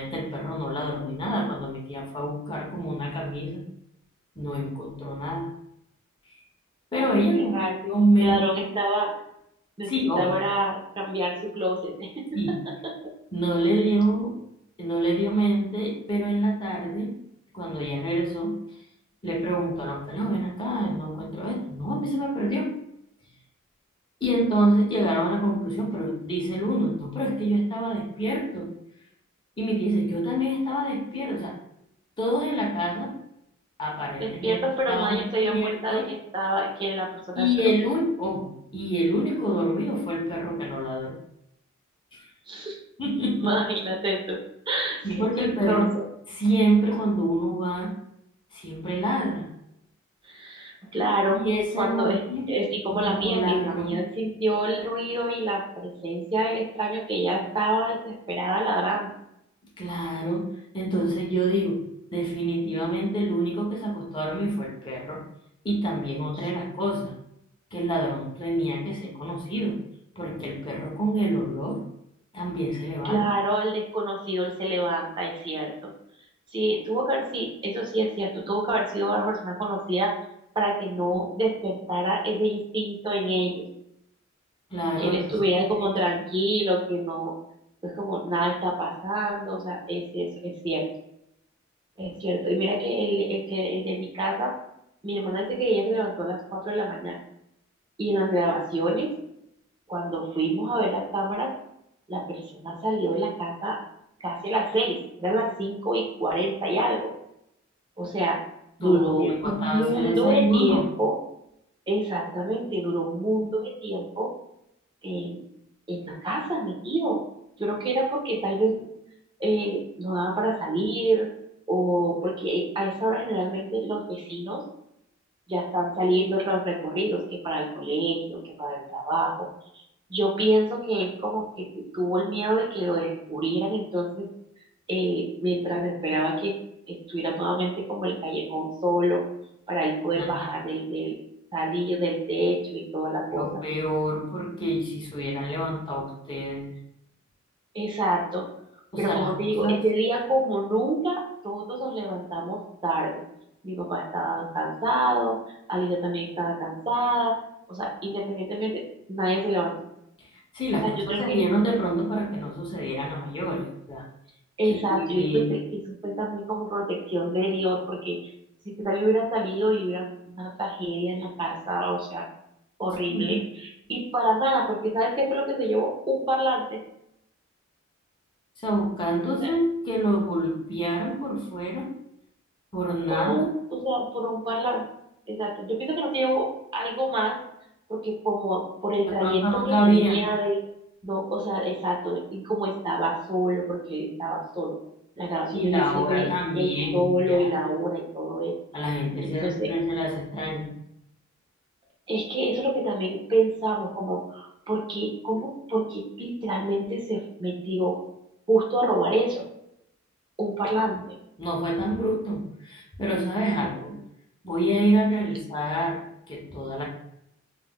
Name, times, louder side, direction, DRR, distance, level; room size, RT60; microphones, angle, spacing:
voice 1, 0.0-3.6 4.4-5.5 6.9-8.4 9.9-10.3 12.3-12.6 13.3-14.4 14.8-17.1 17.5-18.5 19.2-22.7 24.2-28.7 29.6-31.5 32.2-33.1 33.8-34.6 34.9-36.1 37.4-41.2 42.1-42.3 43.0-43.5 45.0-45.9 46.3-47.9 48.5-49.5 51.3-52.5 52.9-54.0 59.8-60.5 60.7-61.8 62.1-65.2 65.6-67.1 67.7-69.8 70.2-71.8 72.3-73.2 84.7-85.9 108.8-110.9 140.1-140.3 143.3-146.7 148.9-149.8 160.5-164.0 164.9-165.5 173.1-173.4 178.6-181.9 182.7-183.5 189.1-190.3 195.5-197.5 198.7-200.7 210.6-210.7 211.4-214.0 214.4-216.8, right 1 dB, 25° left, -1 dB, 0.6 m, -26 dB
voice 2, 7.3-7.7 8.2-9.1 9.8-12.9 13.7-13.8 34.2-37.5 42.5-42.8 43.4-44.4 44.7-46.0 50.2-51.4 51.8-52.2 52.5-59.1 73.0-75.9 76.5-80.1 80.6-83.7 85.0-87.3 87.8-90.8 92.0-94.5 95.0-97.2 98.0-99.1 99.9-101.5 102.1-103.8 104.2-107.1 108.0-108.4 108.8-111.1 111.9-114.3 115.0-115.4 115.9-117.2 117.6-118.9 119.4-121.3 121.7-124.6 125.5-129.5 130.1-134.3 134.9-136.5 136.9-139.2 139.7-141.2 141.5-143.6 147.7-148.5 149.0-153.2 153.6-155.4 155.7-157.4 157.7-158.8 159.1-159.8 160.8-161.4 164.6-168.3 168.6-172.3 172.8-176.8 179.4-179.5 183.1-184.9 185.3-187.4 187.9-190.6 191.0-194.8 195.2-198.8 199.2-199.7 202.1-208.0 208.5-209.4 210.4-211.1, right 1 dB, 25° right, -1 dB, 0.5 m, -27 dB
2.3 x 2.1 x 3.5 m, 0.77 s
head